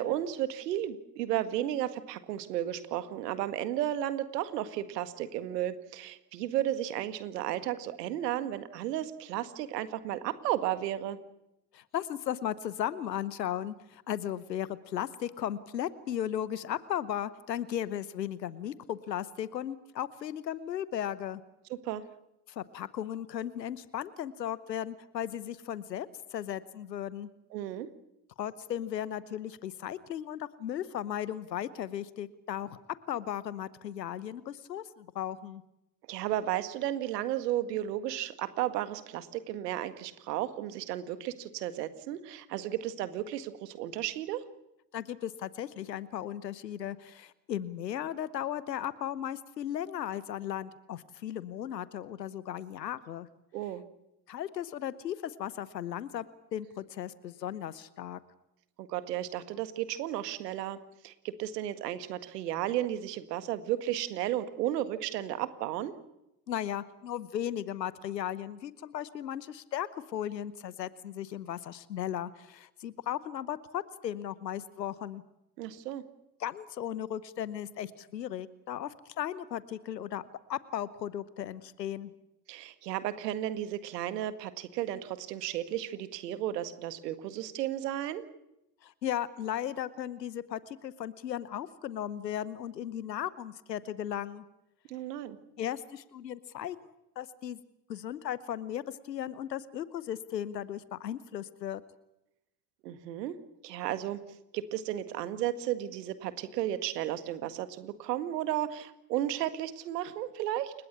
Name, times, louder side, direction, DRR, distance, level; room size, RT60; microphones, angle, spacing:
voice 1, 0.0-11.2 21.8-22.0 27.5-27.9 36.1-44.4 53.5-53.8 58.8-60.8 61.0-65.9 75.6-76.0 82.5-88.2 94.9-95.4 102.8-103.4 103.6-104.2 104.5-110.7, right 12 dB, 70° right, 12 dB, 1.9 m, -33 dB
voice 2, 11.7-21.4 22.5-27.3 28.4-32.8 33.1-35.6 44.9-53.3 54.3-56.2 56.5-58.2 66.5-75.2 76.4-82.1 88.8-94.4 95.6-97.6 97.9-101.8, left 10 dB, 80° left, 18 dB, 1.0 m, -36 dB
29.5 x 16.0 x 8.5 m, 0.87 s
figure-of-eight pair, 55°, 49 cm